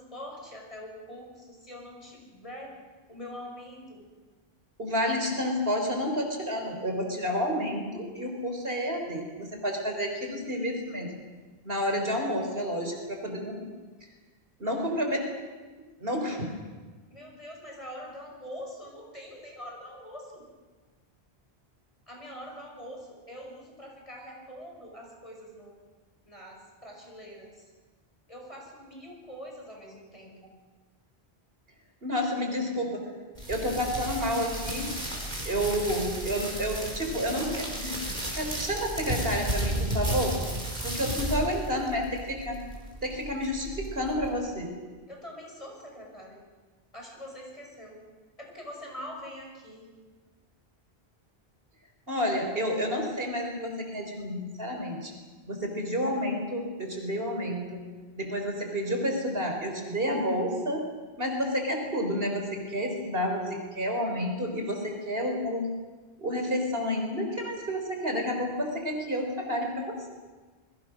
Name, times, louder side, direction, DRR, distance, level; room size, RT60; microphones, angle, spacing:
voice 1, 0.0-2.7 3.1-4.1 17.1-20.5 22.1-25.8 26.2-27.6 28.3-30.5 41.3-42.2 45.1-46.4 46.9-48.0 48.4-49.9, equal, 30° left, 0 dB, 6.2 m, -44 dB
voice 2, 4.8-11.1 11.6-13.7 14.0-14.1 14.6-15.3 16.0-16.5 32.0-33.0 33.5-35.0 35.4-38.0 38.3-40.4 40.8-42.6 43.0-44.7 52.1-55.1 55.5-57.8 58.2-60.9 61.2-65.7 66.2-70.1, equal, 65° right, 3 dB, 4.3 m, -30 dB
sound 1, 33.3-44.3, right 1 dB, 45° right, 5.0 m, -34 dB
28.5 x 21.5 x 6.4 m, 1.4 s
omnidirectional pair, 1.1 m